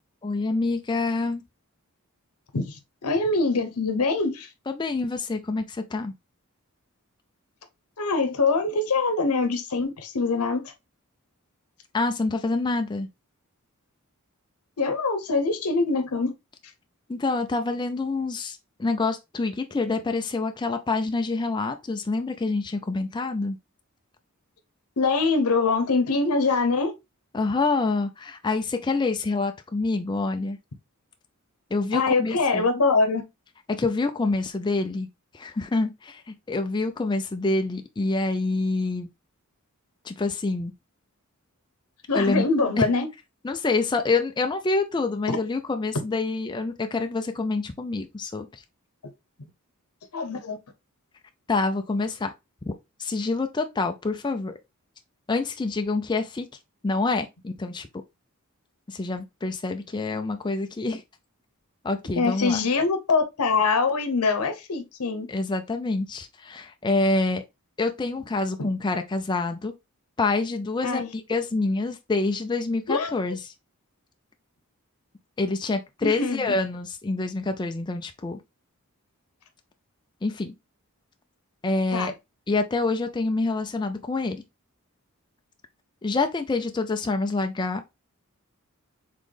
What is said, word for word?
Oi, amiga. Oi, amiga, tudo bem? Tô bem, e você? Como é que você tá? Ah, eu tô entediada, né? O de sempre, sem fazer nada. Ah, você não tá fazendo nada. Eu não, só existindo aqui na cama. Então, eu tava lendo uns negócios do Twitter, daí apareceu aquela página de relatos. Lembra que a gente tinha comentado? Lembro, há um tempinho já, né? Aham. Aí você quer ler esse relato comigo? Olha, eu vi o Ah, eu começo. quero, eu adoro. É que eu vi o começo dele. Eu vi o começo dele e aí, tipo assim, eu Lá lembro. vem bomba, né? Não sei, só, eu, eu não vi tudo, mas eu li o começo, daí eu, eu quero que você comente comigo sobre. Tá bom. Tá, vou começar. Sigilo total, por favor. Antes que digam que é fic, não é. Então, tipo, você já percebe que é uma coisa que. Ok, É vamos lá. sigilo total e não é fique, hein? Exatamente. É, eu tenho um caso com um cara casado, pai de duas Ai, amigas minhas desde dois mil e quatorze. Ele tinha treze anos em dois mil e quatorze, então, tipo, enfim. É, tá. e até hoje eu tenho me relacionado com ele. Já tentei de todas as formas largar.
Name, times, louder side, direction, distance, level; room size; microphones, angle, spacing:
voice 1, 0.2-1.4 4.7-6.1 11.9-13.1 17.1-23.6 27.3-30.6 31.7-32.7 33.8-35.1 35.3-39.1 40.0-40.7 42.1-42.4 42.8-42.9 43.4-48.6 51.5-52.3 52.7-52.8 53.0-54.5 55.3-56.5 56.8-57.9 58.9-61.0 61.8-62.6 65.3-67.4 67.8-69.7 70.2-73.4 75.4-78.4 80.2-80.5 81.6-82.1 82.5-84.4 86.0-87.9, left 3 dB, 20° left, 0.4 m, -26 dB
voice 2, 2.5-4.5 8.0-10.7 14.8-16.3 25.0-26.9 31.9-33.2 42.1-43.1 45.3-45.4 49.4-49.5 50.1-50.6 62.2-65.3 68.6-68.7 70.8-71.1 72.9-73.4 76.0-76.5 81.9-82.1, left 4 dB, 80° left, 0.8 m, -24 dB
4.1 x 3.7 x 3.2 m
head